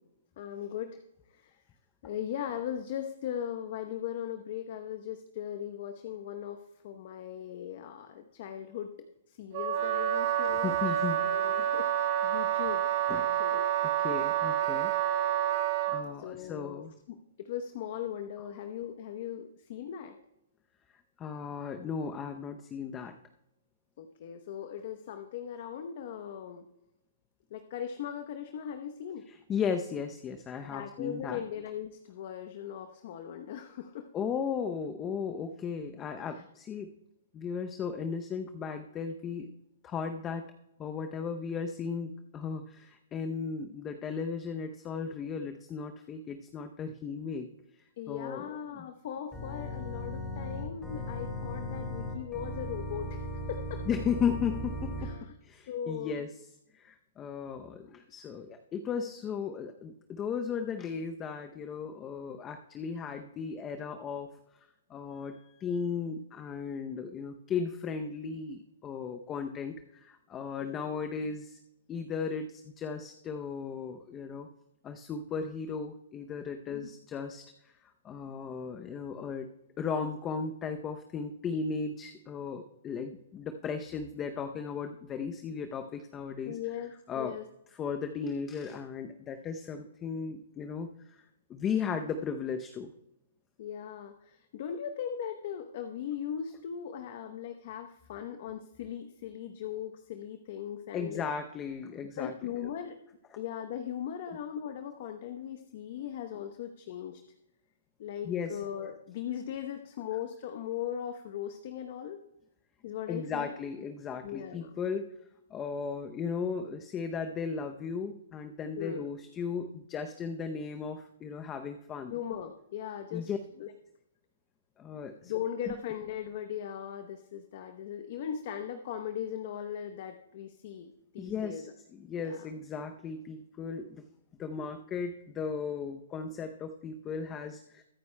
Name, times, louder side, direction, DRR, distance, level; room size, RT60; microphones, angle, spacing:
voice 1, 0.4-1.0 1.3-1.6 2.0-8.9 9.3-12.8 13.1-13.7 16.2-20.1 24.0-26.7 27.5-29.2 30.7-34.1 48.0-53.8 55.0-55.3 55.7-56.2 70.6-71.0 76.7-76.9 86.5-87.5 93.6-101.2 102.2-102.9 103.4-107.2 108.0-112.2 112.8-113.5 114.2-114.7 118.8-119.1 122.1-123.3 123.6-123.7 125.2-131.7 132.2-132.5, left 9 dB, 50° left, 7 dB, 0.9 m, -39 dB
Wind instrument woodwind instrument, 9.5-16.0, right 11 dB, 45° right, 1.0 m, -28 dB
voice 2, 10.4-11.3 13.1-13.4 13.8-15.2 15.9-16.9 21.2-23.1 29.3-31.4 34.1-36.9 37.3-39.5 39.8-40.4 40.8-47.5 48.1-48.8 53.9-55.1 55.4-56.3 56.7-64.3 64.9-71.6 71.9-74.5 74.8-77.7 78.0-79.5 79.8-86.6 87.1-87.3 87.7-91.2 91.5-92.9 100.9-102.3 106.3-106.4 108.2-108.6 113.1-115.1 115.5-122.2 123.1-123.4 124.8-125.3 125.7-125.8 131.2-134.0 134.4-137.8, left 6 dB, 20° left, 7 dB, 0.6 m, -36 dB
Organ, 49.3-55.1, left 1 dB, 5° left, 4.5 m, -37 dB
22.5 x 9.2 x 2.2 m, 0.85 s
hypercardioid pair, 140°, 0 cm